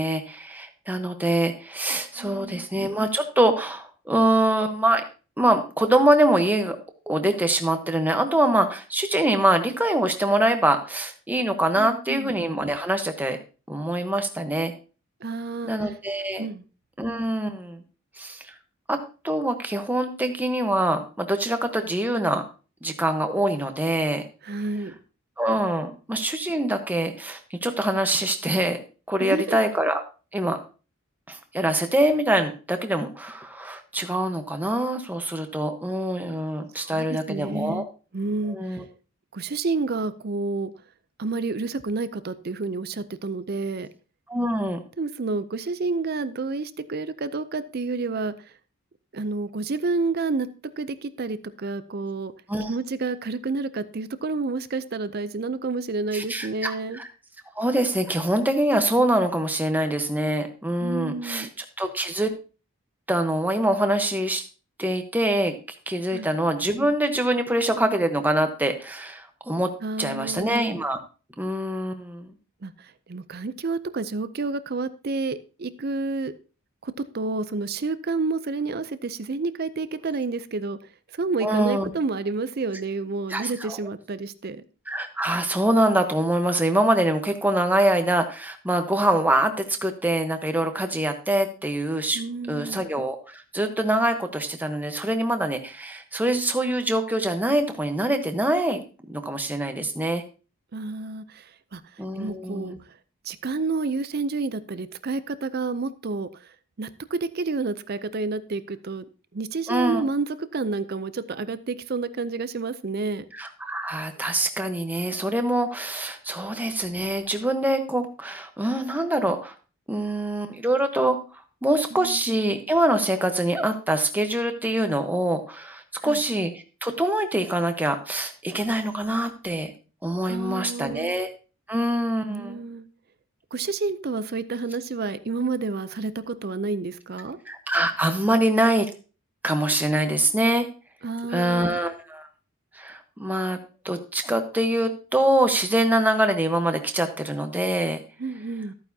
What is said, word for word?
え、なので、そうですね、ま、ちょっと、うーん、まま、子供でも家を出てしまってるね、あとは、ま、主人に、ま、理解をしてもらえばいいのかなっていう風に今ね、話してて思いましたね。ああ、なので、うん。うーん。あとは基本的には、ま、どちらかと自由な時間が多いので、はい。うん、ま、主人だけにちょっと話して、これやりたいから今やらせてみたいなだけでも違うのかな、そうすると。うんうん、伝えるそうですだけでね。も。うん。うん。ご主人がこう、あまりうるさくない方っていう風におっしゃってたので、うん。多分そのご主人が同意してくれるかどうかっていうよりは、あの、ご自分が納得できたりとか、こううん。気持ちが軽くなるかっていうところも、もしかしたら大事なのかもしれないですね。あ、そうですね、基本的にはそうなのかもしれないですね。うーん。ん。ちょっと気づいたのは、今お話ししていて、き気づはい。いたのは、自分で自分にプレッシャーをかけてんのかなって思あっちゃいましたね、あ。今。うーん。ま、でも環境とか状況が変わっていくことと、その習慣もそれに合わせて自然に変えていけたらいいんですけど、そうもいかないうん。こともありますよね、もういや、慣れてしそうまったりして。ああ、そうなんだと思います。今まででも結構長い間、ま、ご飯わって作って、なんか色々家事やってっていううしゅうーん。作業をずっと長いことしてたので、それにまだね、それそういう状況じゃないとこに慣れてないのかもしれないですね。ああ、あ、うでもこう、ーん。時間の優先順位だったり、使い方がもっと納得できるような使い方になっていくと、日常のうん。満足感なんかもちょっと上がっていきそうな感じがしますね。ああ、確かにね、それもそうですね。自分でこう、うーん、なんだろう、うーん、色々ともう少し今の生活に合ったスケジュールっていうのを少はい。し整えていかなきゃいけないのかなって思あいましたあ。ね。うーん。うーん。ご主人とはそういった話は今まではされたことはないんですか？あ、あんまりないかもしれないですね。あうあ。ーん。まあ、どっちかっていうと、自然な流れで今まで来ちゃってるのでうんうん。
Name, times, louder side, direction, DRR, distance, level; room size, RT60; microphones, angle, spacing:
voice 1, 0.0-5.0 5.4-6.8 7.1-13.4 13.7-14.7 15.6-16.5 17.0-17.8 18.2-18.5 18.9-19.0 19.2-22.4 22.8-24.2 25.4-28.8 29.1-30.0 30.3-30.6 31.3-37.8 38.5-38.8 44.3-44.8 52.5-52.7 56.1-56.7 57.0-57.1 57.6-62.3 63.1-64.5 64.8-65.6 65.9-69.7 70.0-71.0 71.4-72.3 81.4-81.9 83.3-83.8 84.9-92.2 92.5-98.8 99.1-100.2 102.0-102.8 109.7-110.0 113.3-119.5 119.9-126.5 126.8-129.7 130.0-131.3 131.7-132.6 137.5-138.9 139.4-140.7 141.3-142.3 142.7-143.6 143.8-148.0, right 1 dB, 10° right, 6 dB, 1.0 m, -24 dB
voice 2, 2.2-2.7 11.8-12.3 15.2-16.0 16.4-16.6 24.4-25.0 29.2-29.6 36.8-37.9 38.1-38.8 39.3-40.7 41.2-43.9 45.0-48.5 49.1-50.5 50.8-52.3 52.7-57.0 60.8-61.5 66.1-66.3 69.8-70.5 72.6-76.3 76.8-80.8 81.1-84.6 92.1-92.8 100.7-101.8 102.2-103.0 103.2-109.0 109.3-113.3 121.9-122.2 126.0-126.2 130.2-131.1 132.3-132.9 133.5-137.4 141.0-141.8 148.2-148.7, right 3 dB, 45° right, 13 dB, 0.5 m, -29 dB
14.0 x 9.0 x 2.8 m, 0.35 s
head